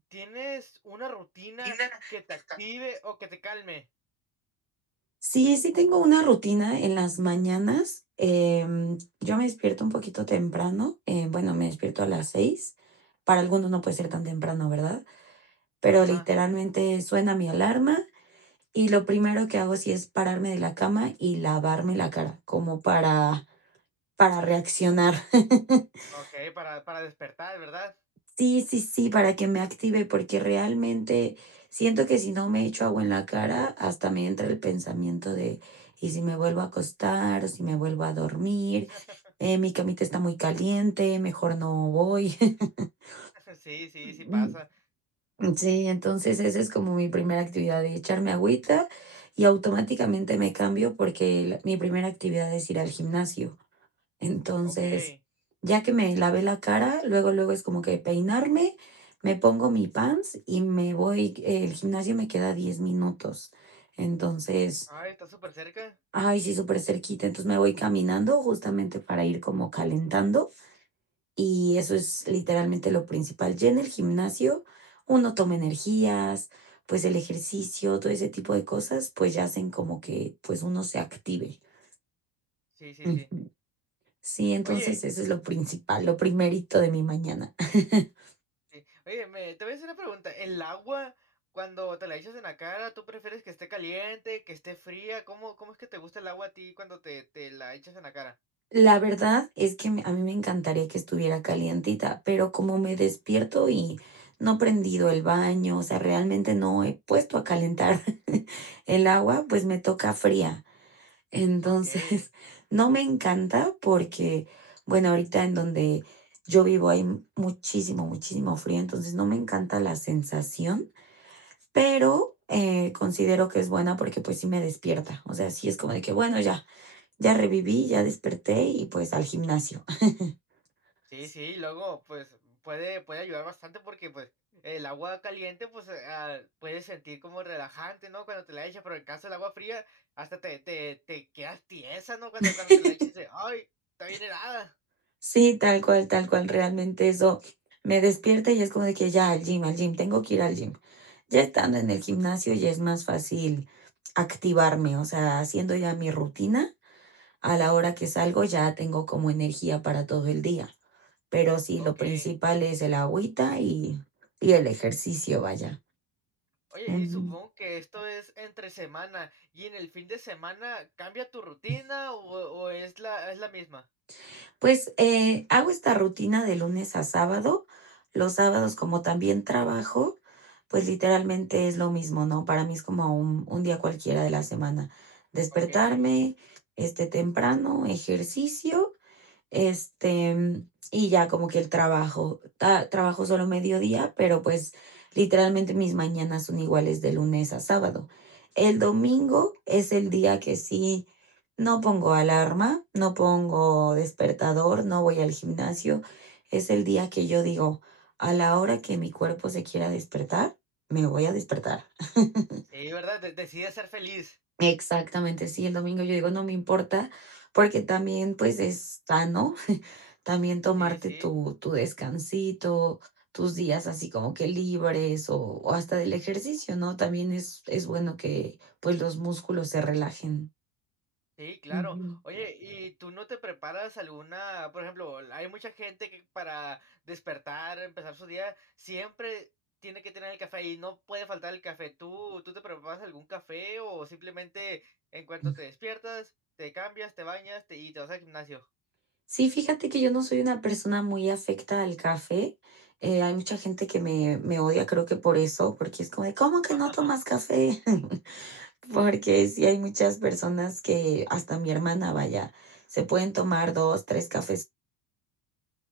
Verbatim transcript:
¿Tienes una rutina que te active o que te calme? Sí, sí tengo una rutina en las mañanas. Em, yo me despierto un poquito temprano. Eh, bueno, me despierto a las seis. Para algunos no puede ser tan temprano, ¿verdad? Pero Ajá. literalmente suena mi alarma y lo primero que hago sí es pararme de la cama y lavarme la cara, como para, para reaccionar. Okey, para para despertar, ¿verdad? Sí, sí, sí, para que me active, porque realmente siento que si no me echo agua en la cara, hasta me entra el pensamiento de, ¿y si me vuelvo a acostar o si me vuelvo a dormir? Eh, mi camita está muy caliente, mejor no voy. Sí, sí, sí pasa. Mm, sí, entonces esa es como mi primera actividad, de echarme agüita y automáticamente me cambio porque la mi primera actividad es ir al gimnasio. Entonces, Okey. ya que me lavé la cara, luego, luego es como que peinarme, me pongo mi Pants y me voy, el gimnasio me queda diez minutos. Entonces, Ay, está súper cerca. ay, sí, súper cerquita, entonces me voy caminando justamente para ir como calentando, y eso es literalmente lo principal. Ya en el gimnasio uno toma energías, pues el ejercicio, todo ese tipo de cosas, pues ya hacen como que, pues uno se active. Sí, sí, sí. Ujú. Sí, entonces Oye, eso es lo principal, lo primerito de mi mañana. sí, oye, me te voy a hacer una pregunta, ¿el agua cuando te la echas en la cara, tú prefieres que esté caliente, que esté fría? ¿Cómo cómo es que te gusta el agua a ti cuando te te la echas en la cara? La verdad es que me a mí me encantaría que estuviera calientita, pero como me despierto y no he prendido el baño, o sea, realmente no he puesto a calentar el agua, pues me toca fría. Okey. Entonces, no me encanta porque, bueno, ahorita en donde yo vivo hay muchísimo, muchísimo frío, entonces no me encanta la sensación, pero, eh, considero que es buena porque, pues, sí me despierta. O sea, sí es como de que, bueno, ya, ya reviví, ya desperté y, pues, al gimnasio. Sí, sí, luego, pues, puede puede ayudar bastante porque, pues, el agua caliente, pues, eh, ah, puedes sentir como relajante, ¿no? Cuando te la echas, pero en caso del agua fría, hasta te te te quedas tiesa, ¿no? Cuando cuando te la echas, dices: "Ay, está bien helada". Sí, tal cual, tal cual, realmente eso me despierta y es como de que ya al gym, al gym, tengo que ir al gym. Ya estando en el gimnasio ya es más fácil activarme, o sea, haciendo ya mi rutina, a la hora que salgo ya tengo como energía para todo el día. Pero sí, lo Okey. principal es el agüita y y el ejercicio, vaya. Oye, y Ujú. supongo que esto es entre semana, ¿y en el fin de semana cambia tu rutina o o es la es la misma? Pues, eh, hago esta rutina de lunes a sábado. Los sábados, como también trabajo, pues, literalmente es lo mismo, ¿no? Para mí es como un un día cualquiera de la semana. Okey. Despertarme, este, temprano, ejercicio, este, mm, y ya como que el trabajo. Ta trabajo solo mediodía, pero, pues, literalmente mis mañanas son iguales de lunes a sábado. El domingo es el día que sí no pongo alarma, no pongo despertador, no voy al gimnasio. Es el día que yo digo: "A la hora que mi cuerpo se quiera despertar, me voy a despertar". Sí, ¿verdad? De decides ser feliz. Exactamente, sí, el domingo yo digo: "No me importa", porque también, pues, es sano también Sí, tomarte sí. tu tu descansito, tus días así como que libres o o hasta del ejercicio, ¿no? También es es bueno que, pues, los músculos se relajen. Sí, claro. Ujú. Oye, ¿y tú no te preparas alguna? Por ejemplo, hay mucha gente que para despertar, empezar su día, siempre tiene que tener el café y no puede faltar el café. ¿Tú, tú te preparas algún café o simplemente en cuanto te despiertas, te cambias, te bañas te- y te vas al gimnasio? Sí, fíjate que yo no soy una persona muy afecta al café. Eh, hay mucha gente que me me odia, creo que por eso, porque es como de: "¿Cómo que no tomas café?". Porque sí hay muchas personas que, hasta mi hermana, vaya, se pueden tomar dos tres cafés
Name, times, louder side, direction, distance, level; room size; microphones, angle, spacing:
voice 1, 0.1-1.8 2.1-3.8 15.9-16.3 26.1-27.9 38.9-39.0 43.3-44.6 54.6-55.2 64.9-66.0 82.8-83.3 84.6-85.0 88.7-91.1 91.5-98.3 111.6-112.2 131.1-134.3 134.6-143.6 144.0-144.7 161.8-162.3 166.7-173.8 185.7-186.0 212.7-214.4 220.8-221.3 231.4-239.5 239.8-246.3 246.6-248.7 256.7-257.1, right 2 dB, 5° right, 1.4 m, -39 dB
voice 2, 1.6-2.1 5.2-12.7 13.3-15.3 15.8-18.0 18.7-23.4 24.2-26.3 28.4-43.3 44.0-44.5 45.4-53.6 54.2-55.0 55.6-64.9 66.1-70.7 71.4-81.5 83.0-83.5 84.2-88.3 98.7-110.6 110.9-116.2 116.5-130.4 142.4-143.1 145.2-147.5 147.8-153.9 154.2-160.7 161.3-164.0 164.4-165.8 166.9-167.4 174.1-190.7 190.9-201.0 201.6-210.5 210.9-212.6 214.6-223.0 223.3-230.5 231.7-232.2 245.4-245.5 249.3-264.6, right 5 dB, 20° right, 0.8 m, -26 dB
4.3 x 2.1 x 3.3 m
hypercardioid pair, 70°, 50 cm